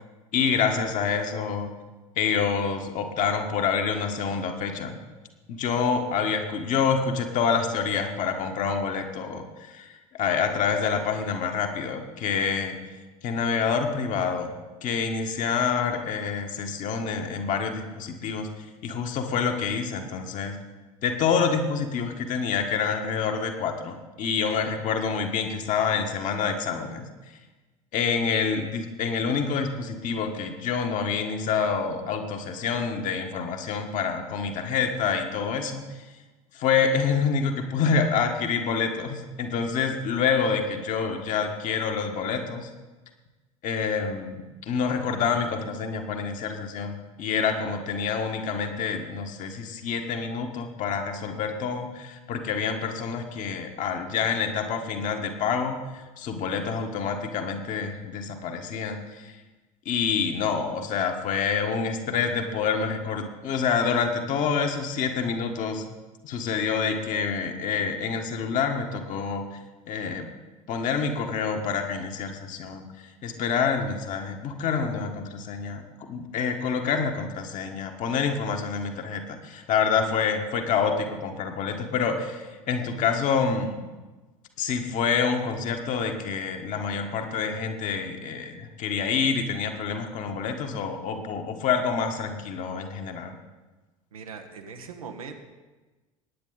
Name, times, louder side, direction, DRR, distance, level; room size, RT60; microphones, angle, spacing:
voice 1, 0.3-1.7 2.2-5.0 5.5-12.7 13.2-14.5 14.8-18.5 18.8-20.6 21.0-27.1 27.9-35.8 36.5-42.7 43.6-55.8 56.2-59.3 59.8-65.8 66.2-69.4 69.9-70.3 70.7-72.9 73.2-83.8 84.6-93.3, left 6 dB, 45° left, 4 dB, 1.6 m, -27 dB
voice 2, 94.1-95.3, right 5 dB, 75° right, 4 dB, 1.4 m, -40 dB
20.5 x 9.6 x 4.1 m, 1.2 s
figure-of-eight pair, 65°, 18 cm